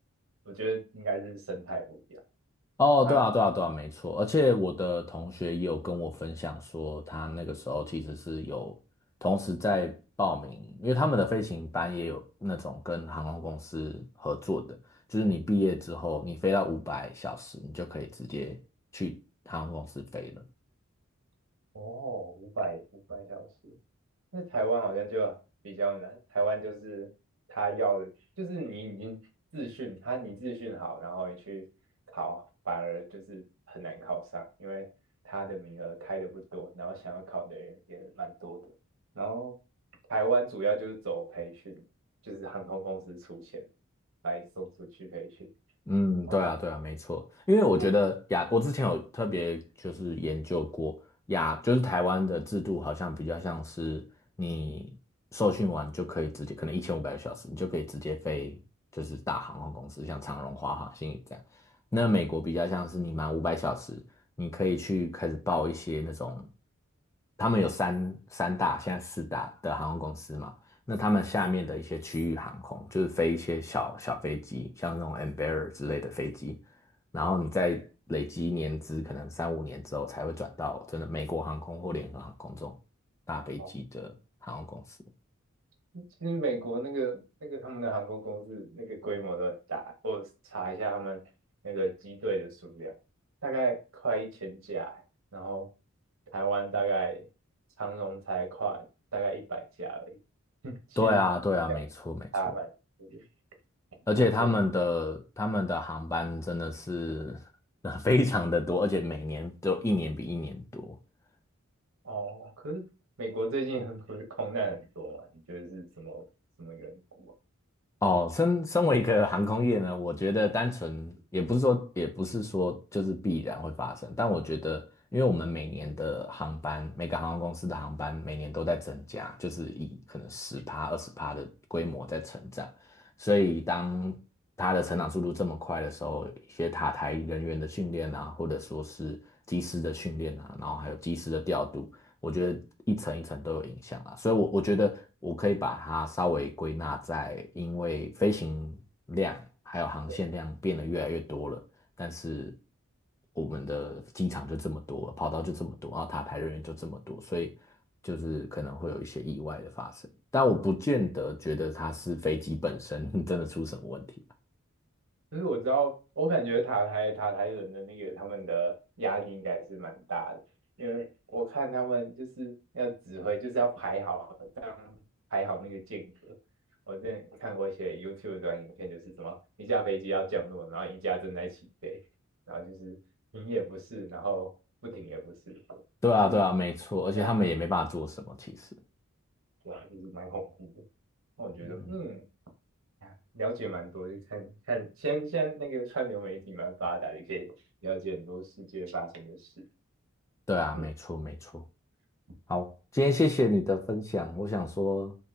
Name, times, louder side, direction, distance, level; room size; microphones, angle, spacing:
voice 1, 0.5-2.2 3.0-3.2 21.7-22.8 23.1-23.7 24.3-25.3 25.6-27.1 27.5-28.1 28.4-29.2 29.5-31.6 32.1-34.8 35.2-38.7 39.1-39.5 40.1-41.8 42.2-43.6 44.2-45.5 46.3-46.4 47.8-47.9 83.6-83.7 85.9-90.3 90.5-91.2 91.6-92.9 93.4-95.0 95.3-95.7 96.3-97.3 97.8-98.8 99.1-100.2 100.6-100.7 101.0-101.2 101.7-101.8 102.3-102.7 103.0-103.2 104.2-104.3 112.0-112.9 113.2-116.2 116.6-117.3 150.1-150.2 165.3-170.4 170.8-174.9 175.3-176.3 176.9-182.0 182.5-183.0 183.3-184.5 184.8-185.8 186.2-186.4 187.2-187.3 189.6-190.8 191.4-192.2 193.0-197.5 197.8-199.4 200.7-200.8, right 3 dB, 65° right, 0.9 m, -33 dB
voice 2, 2.8-8.8 9.2-14.8 15.1-18.6 18.9-19.2 19.5-20.4 45.9-51.0 51.3-54.0 54.4-54.9 55.3-58.6 58.9-61.4 61.9-64.0 64.4-66.5 67.4-70.5 70.9-76.5 77.1-77.8 78.1-82.8 83.3-84.1 84.4-84.8 101.0-102.3 104.1-107.4 107.8-111.0 118.0-124.8 125.1-132.7 133.2-134.2 134.6-139.2 139.5-141.9 142.2-142.6 142.9-148.8 149.1-151.6 152.0-152.5 153.4-157.5 158.0-160.0 160.3-164.1 186.0-188.7 191.6-191.9 200.5-201.6 202.5-205.2, left 2 dB, 15° left, 0.3 m, -30 dB
4.1 x 2.6 x 2.7 m
head